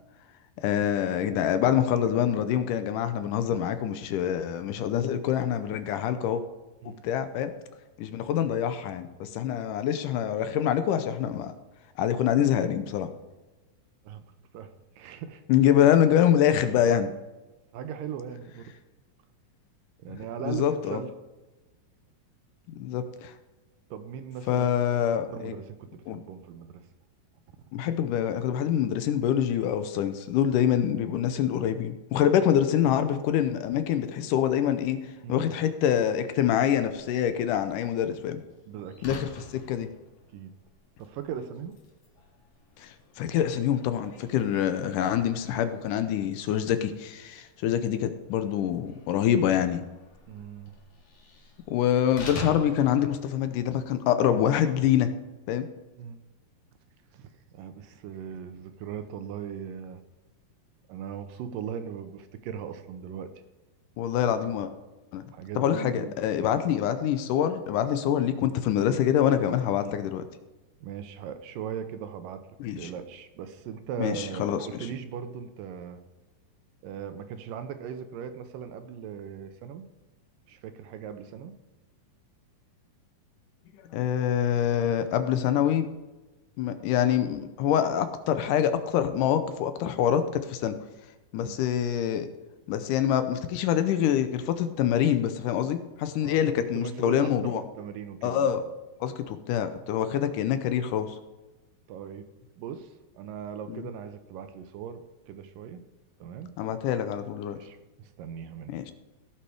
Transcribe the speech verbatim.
آه، ده بعد ما نخلص بقى نراضيهم كده، يا جماعه احنا بنهزر معاكم، مش آه، مش قصدنا اسئله الكوره، احنا بنرجعها لكم اهو وبتاع، فاهم؟ مش بناخدها نضيعها يعني، بس احنا معلش احنا رخمنا عليكم عشان احنا ما عادي، كنا قاعدين زهقانين بصراحه. فاهمك فاهم. نجيبها لنا نجيبها لهم من الاخر بقى يعني. حاجة حلوة يعني برضه، يعني على الأقل بالظبط بنتسلى. اه. بالظبط. طب مين ف مثلا أكتر مدرسين كنت بتحبهم في المدرسة؟ بحب ب... أنا كنت بحب مدرسين البيولوجي او الساينس، دول دايما بيبقوا الناس القريبين. وخلي بالك مدرسين العربي في كل الاماكن بتحس هو دايما ايه، واخد امم حته اجتماعيه نفسيه كده عن اي مدرس، فاهم؟ ده أكيد. داخل في السكه دي. أكيد. طب فاكر أساميهم؟ فاكر اساميهم طبعا، فاكر. آه، كان عندي مستر حاب، وكان عندي سويش زكي. سويش زكي دي كانت برضو رهيبه يعني. امم ومدرس عربي كان عندي مصطفى مجدي، ده بقى كان اقرب واحد لينا، فاهم؟ امم آه بس آه، ذكريات والله. آه، أنا مبسوط والله إني بفتكرها أصلا دلوقتي. والله العظيم وانا. الحاجات طب اقول لك حاجه، دي. آه، ابعت لي ابعت لي صور ابعت لي صور ليك وانت في المدرسه كده، وانا كمان هبعت لك دلوقتي. ماشي، ه- شوية كده هبعتلك ماشي. متقلقش، بس انت ماشي ما خلاص ماشي. قلتليش برضو انت. آه، ما كانش عندك اي ذكريات مثلا قبل آه، ثانوي؟ مش فاكر حاجة قبل ثانوي؟ أه قبل ثانوي. م- يعني هو اكتر حاجه، اكتر مواقف واكتر حوارات كانت في ثانوي. بس آه، بس يعني ما ما افتكرش في اعدادي غير غير فتره التمارين بس، فاهم قصدي؟ حاسس ان اه، هي اللي انت كانت كنت مركز مستوليه اكتر في الموضوع. التمارين وكده. اه. باسكت وبتاع كنت واخدها كانها كارير خلاص. طيب بص، انا لو كده مم. انا عايزك تبعت لي صور كده شوية. تمام. هبعتها لك على طول دلوقتي. ماشي، مستنيها منك. ماشي.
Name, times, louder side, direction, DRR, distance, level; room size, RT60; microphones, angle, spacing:
voice 1, 0.6-6.4 6.8-7.5 8.0-11.5 12.0-13.1 15.5-17.1 20.4-21.0 22.7-23.3 24.5-25.6 26.1-26.2 27.7-35.0 35.3-38.4 39.0-39.9 42.8-49.8 51.7-55.1 55.5-55.7 64.0-64.7 65.1-65.2 65.6-70.2 72.6-72.9 74.0-74.6 83.9-85.9 86.6-90.8 91.3-92.3 92.7-97.6 98.2-98.6 99.0-101.1 103.7-103.9 106.6-107.6 108.7-108.9, left 10 dB, 75° left, 10 dB, 2.1 m, -25 dB
voice 2, 15.0-15.4 17.7-18.7 20.0-21.1 23.9-24.7 25.3-26.9 35.2-35.5 38.7-39.2 40.3-40.5 41.0-41.8 50.3-50.8 56.0-56.2 57.1-60.0 60.9-63.3 64.2-64.3 65.3-66.2 66.5-66.6 70.8-72.5 72.8-76.0 76.8-79.9 80.5-81.6 91.4-91.6 96.2-96.4 96.7-98.5 101.9-102.3 102.6-105.8 106.2-106.6 107.5-108.7, right 8 dB, 75° right, 9 dB, 2.3 m, -39 dB
Slam, 36.8-53.9, left 2 dB, 50° left, 2.7 m, -48 dB
17.0 x 5.8 x 4.8 m, 1.1 s
omnidirectional pair, 4.2 m